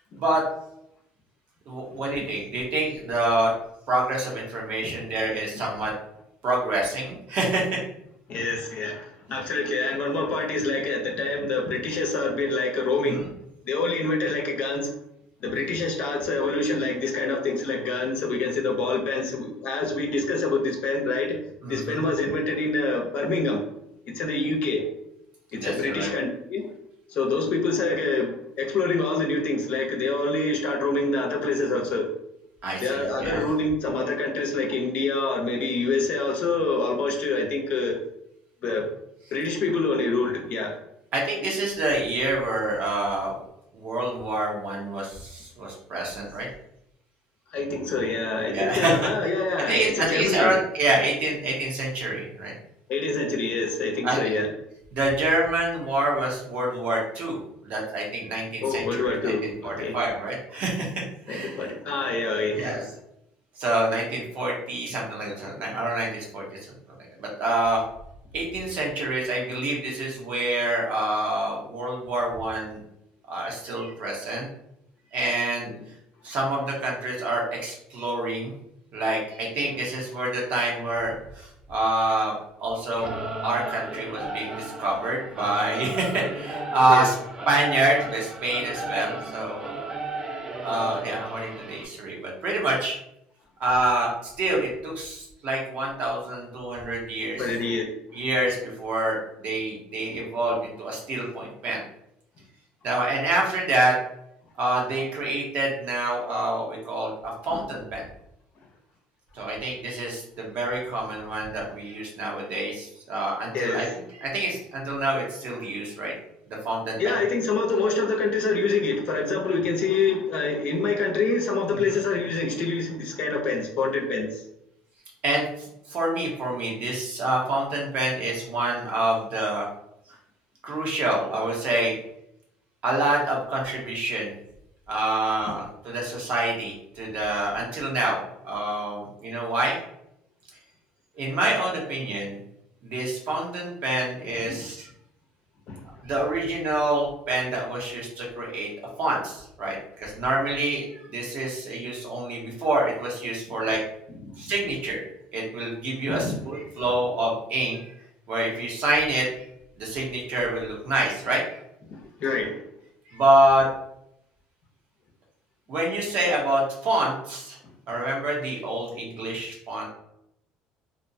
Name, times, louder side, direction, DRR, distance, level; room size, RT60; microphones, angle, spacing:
voice 1, 1.7-3.5 3.9-5.9 6.4-7.8 13.1-13.2 21.6-22.0 25.5-26.1 32.6-33.4 41.1-43.3 43.7-46.5 48.5-49.1 49.5-52.5 54.0-54.2 54.9-61.7 62.6-62.8 63.6-66.4 67.2-67.8 68.3-72.8 73.3-74.5 75.1-75.7 76.2-78.6 78.9-83.1 83.4-87.1 87.5-89.8 90.6-93.0 93.6-97.5 98.1-101.8 102.8-104.0 104.6-108.0 109.3-113.9 114.2-116.1 116.5-117.1 125.2-129.6 130.6-132.0 132.8-134.3 134.9-139.8 141.2-142.4 142.8-144.9 146.0-148.7 149.0-153.8 154.4-155.0 155.3-157.8 158.3-159.4 159.8-161.4 163.1-163.7 165.7-167.6 167.9-169.9, right 1 dB, 55° right, -1 dB, 0.9 m, -27 dB
voice 2, 8.3-13.2 13.6-14.9 15.4-21.4 21.7-23.7 24.1-24.8 25.5-26.7 27.1-32.1 32.8-38.0 38.6-38.9 39.3-40.7 47.5-50.5 50.9-51.1 52.9-54.5 58.6-60.0 61.3-62.8 79.6-79.7 86.9-87.1 97.4-97.8 113.5-113.8 117.0-124.4 144.4-144.6 145.7-145.8 154.2-154.3 156.1-156.4 161.9-162.6, left 3 dB, 55° left, 1 dB, 0.6 m, -26 dB
Singing / Musical instrument, 83.0-91.9, right 2 dB, 25° right, 0.3 m, -35 dB
2.6 x 2.1 x 2.6 m, 0.78 s
cardioid pair, 105°, 3 cm